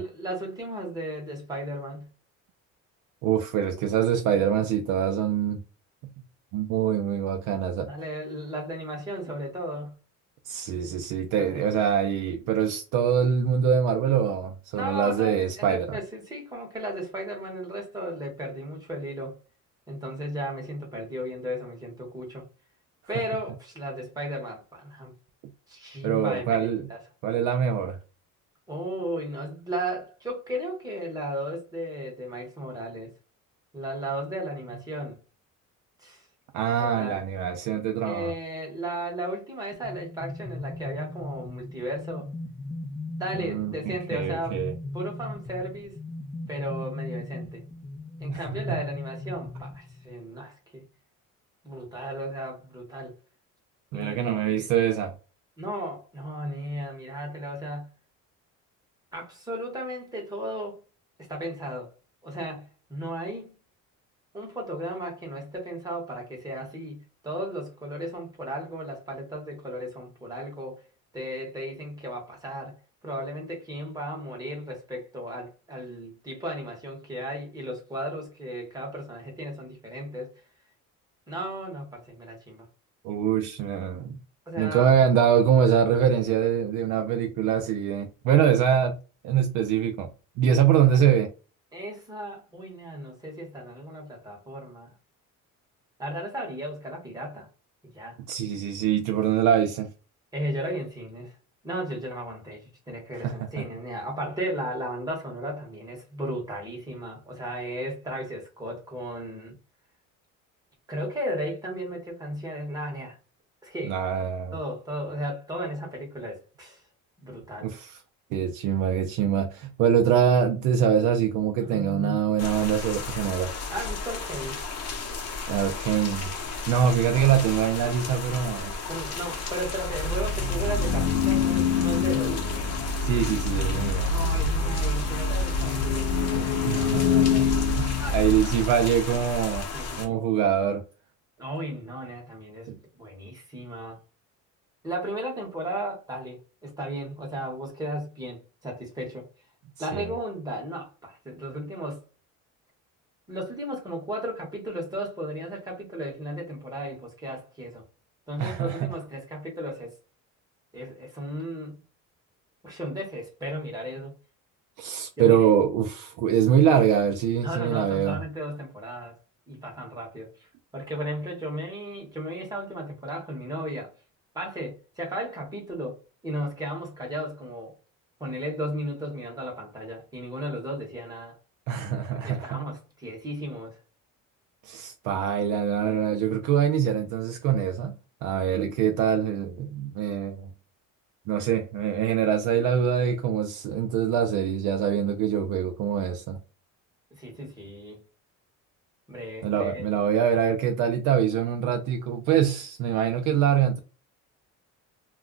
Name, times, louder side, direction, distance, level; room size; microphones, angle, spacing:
voice 1, 0.0-2.1 7.9-9.9 11.3-11.7 14.7-19.4 19.9-22.5 23.1-25.1 25.7-27.0 28.7-33.1 33.7-35.2 36.0-36.3 36.9-37.2 38.0-42.3 43.2-44.6 44.9-46.0 46.5-47.6 48.2-50.8 51.6-53.1 53.9-54.7 55.6-57.9 59.1-60.8 61.2-61.9 62.2-63.5 64.3-70.8 71.1-72.8 73.0-80.3 81.3-82.7 84.5-84.9 91.7-94.9 96.0-97.5 97.9-98.2 100.3-101.4 101.6-109.6 110.9-113.2 113.6-114.0 114.5-116.8 117.2-117.7 121.6-122.2 123.7-124.6 128.9-132.4 134.1-136.9 138.0-138.5 139.7-140.3 141.4-144.0 144.8-149.3 149.8-152.0 153.3-157.8 158.3-159.9 160.7-161.8 162.6-164.1 165.2-165.5 167.4-169.2 169.5-173.9 174.3-177.7 178.2-181.4 182.2-183.8 197.1-198.0 199.1-199.8, right 1 dB, 10° right, 0.9 m, -35 dB
voice 2, 3.2-5.6 6.5-7.9 10.5-16.0 26.0-26.8 27.2-28.0 36.5-38.3 43.4-44.7 48.3-48.4 48.7-48.8 53.9-55.1 83.0-84.2 84.6-89.0 89.2-90.1 90.4-91.3 98.3-99.9 103.1-103.6 113.8-114.6 117.6-118.0 118.3-123.5 125.5-126.3 126.7-128.8 133.0-134.1 136.6-137.5 137.8-139.7 140.0-140.8 142.7-142.8 149.8-150.1 158.4-159.0 164.8-168.2 181.7-182.6 184.6-187.9 188.2-190.5 191.3-196.4 199.4-203.8, right 9 dB, 80° right, 0.5 m, -24 dB
sound 1, 39.7-50.2, left 2 dB, 15° left, 0.3 m, -38 dB
sound 2, 122.4-140.1, left 4 dB, 50° left, 0.8 m, -34 dB
sound 3, 129.6-138.9, left 5 dB, 80° left, 0.5 m, -26 dB
2.3 x 2.1 x 3.7 m
cardioid pair, 160°, 31 cm